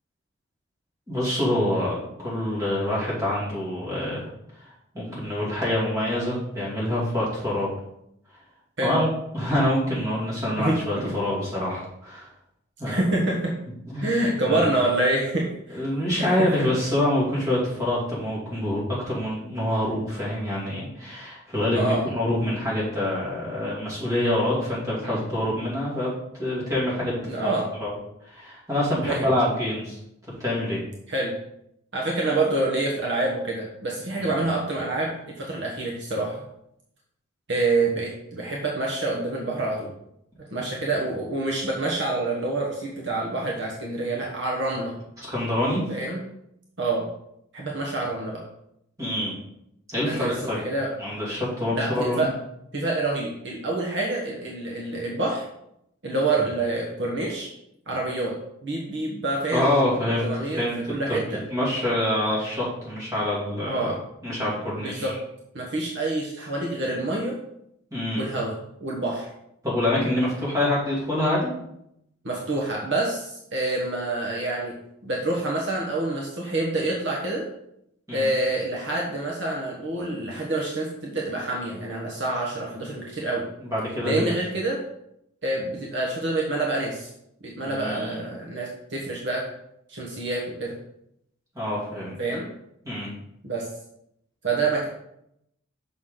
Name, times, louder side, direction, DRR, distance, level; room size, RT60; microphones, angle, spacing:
voice 1, 1.1-4.3 4.9-7.7 8.8-9.1 9.3-12.3 12.8-13.0 13.9-14.1 14.4-14.7 15.7-26.1 26.4-27.5 27.8-28.0 28.3-30.0 30.4-30.8 34.2-34.3 45.2-45.8 49.0-49.3 49.9-50.6 51.0-52.3 59.5-60.8 61.1-61.2 61.5-63.9 64.2-65.1 67.9-68.2 69.6-71.5 78.1-78.3 83.6-84.3 87.6-88.2 91.5-92.2 92.8-93.1, left 1 dB, 15° right, -7 dB, 2.6 m, -26 dB
voice 2, 10.6-11.0 12.8-13.5 14.0-15.8 16.2-16.5 21.7-22.1 25.0-25.2 27.2-27.7 29.1-29.3 31.1-31.3 31.9-36.4 37.5-39.9 40.5-44.9 45.9-46.2 46.8-47.1 47.5-48.4 50.0-50.9 51.7-52.3 52.7-55.4 56.0-57.5 57.9-58.3 58.6-61.4 63.7-64.0 64.8-65.1 65.5-67.3 68.1-68.5 68.8-69.3 72.2-74.7 75.0-77.4 78.1-83.5 84.0-84.8 85.4-87.1 87.4-89.4 89.9-90.8 92.2-92.5 93.4-93.7 94.4-94.9, right 2 dB, 55° right, -3 dB, 1.2 m, -27 dB
6.2 x 6.1 x 3.8 m, 0.78 s
head